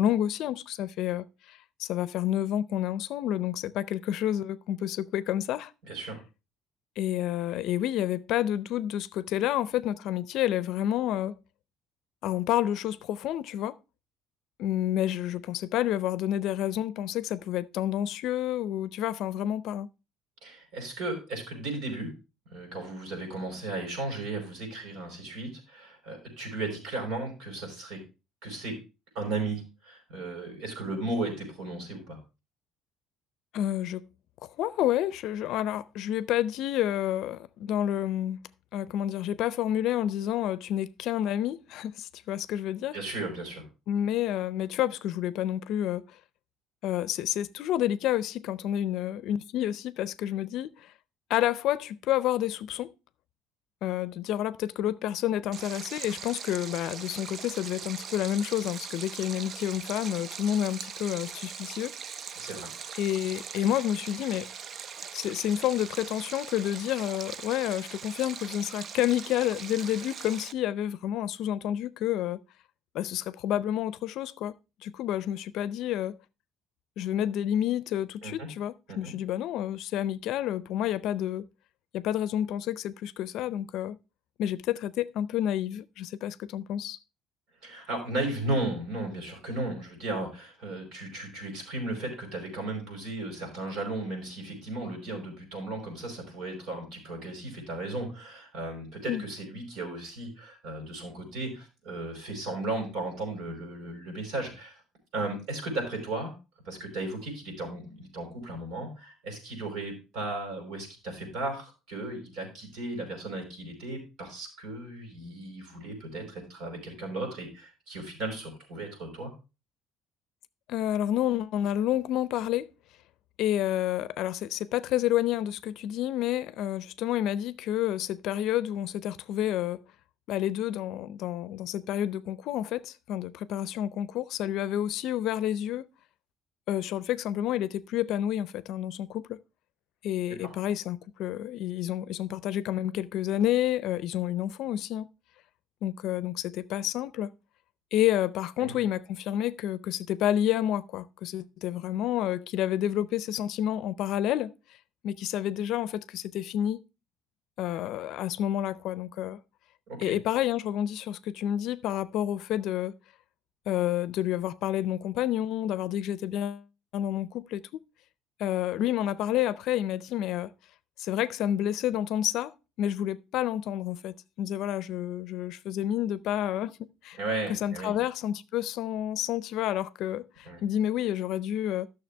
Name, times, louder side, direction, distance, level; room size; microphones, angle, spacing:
voice 1, 0.0-5.7 7.0-11.3 12.2-13.8 14.6-19.9 33.5-34.1 34.6-43.0 43.9-46.0 46.8-50.9 51.3-52.9 53.8-62.0 63.0-64.5 65.1-72.4 72.9-74.6 74.8-76.2 77.0-81.5 81.9-84.0 84.4-87.0 99.1-99.2 120.7-122.7 123.4-129.8 130.3-135.9 136.7-139.4 140.0-145.1 145.8-147.3 147.9-154.5 155.0-156.8 157.6-159.4 160.0-162.9 163.7-166.6 166.9-167.8 168.4-170.5 171.0-177.2 177.5-181.9, left 12 dB, 65° left, 0.5 m, -29 dB
voice 2, 5.8-6.2 20.4-22.1 22.5-28.0 28.4-28.8 29.1-32.2 42.9-43.6 62.4-62.7 78.2-78.5 78.9-79.1 87.6-104.8 105.1-106.3 106.6-119.3 140.4-140.5 148.6-148.7 159.9-160.1 177.2-178.0 180.5-180.6, right 2 dB, 70° right, 5.2 m, -35 dB
Stream, 55.5-70.5, right 7 dB, 40° right, 0.5 m, -41 dB
12.0 x 6.6 x 3.4 m
cardioid pair, 145°, 0 cm